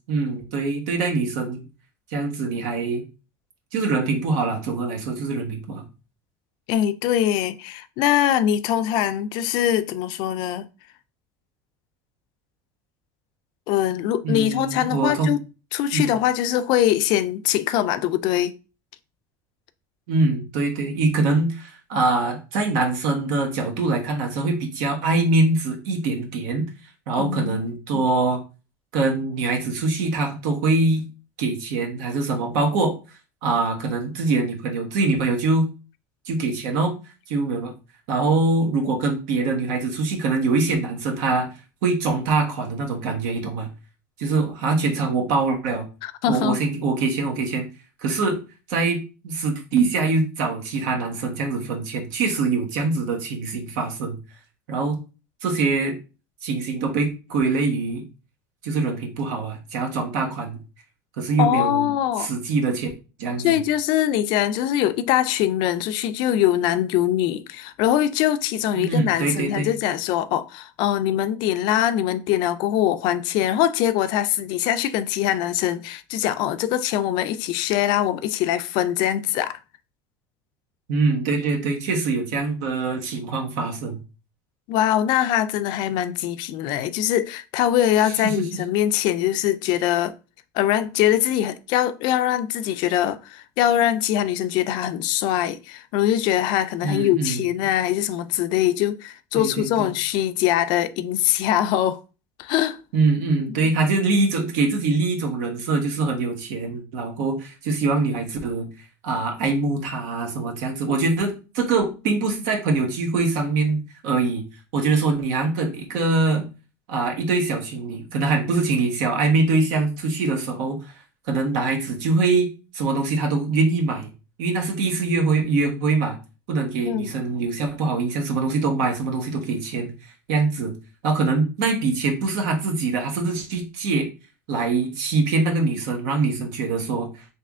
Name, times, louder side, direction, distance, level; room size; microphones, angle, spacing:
voice 1, 0.1-1.6 2.1-3.0 3.7-5.8 14.2-15.3 15.9-16.1 20.1-26.7 27.1-28.4 28.9-31.0 31.4-32.9 33.4-35.7 36.3-37.0 37.3-37.7 38.1-41.5 41.8-43.7 44.2-45.9 46.3-47.7 48.0-48.4 48.7-49.0 49.2-54.2 54.7-55.0 55.4-56.0 56.4-58.0 58.6-60.6 61.2-61.9 62.2-62.9 63.2-63.6 68.8-69.7 80.9-84.0 88.2-88.5 96.8-97.4 99.3-99.9 102.9-108.7 109.0-114.4 114.7-116.4 116.9-120.8 121.3-122.5 122.7-124.1 124.4-126.2 126.5-130.7 131.0-134.1 134.5-137.2, right 3 dB, 75° right, 1.2 m, -23 dB
voice 2, 6.7-10.7 13.7-15.4 15.7-18.5 27.1-27.6 27.9-28.1 46.0-46.6 61.4-62.3 63.4-79.6 84.7-90.1 90.5-102.0 102.4-102.8 103.5-103.7 126.9-127.1, left 11 dB, 50° left, 0.4 m, -22 dB
3.3 x 2.8 x 3.5 m
cardioid pair, 165°, 10 cm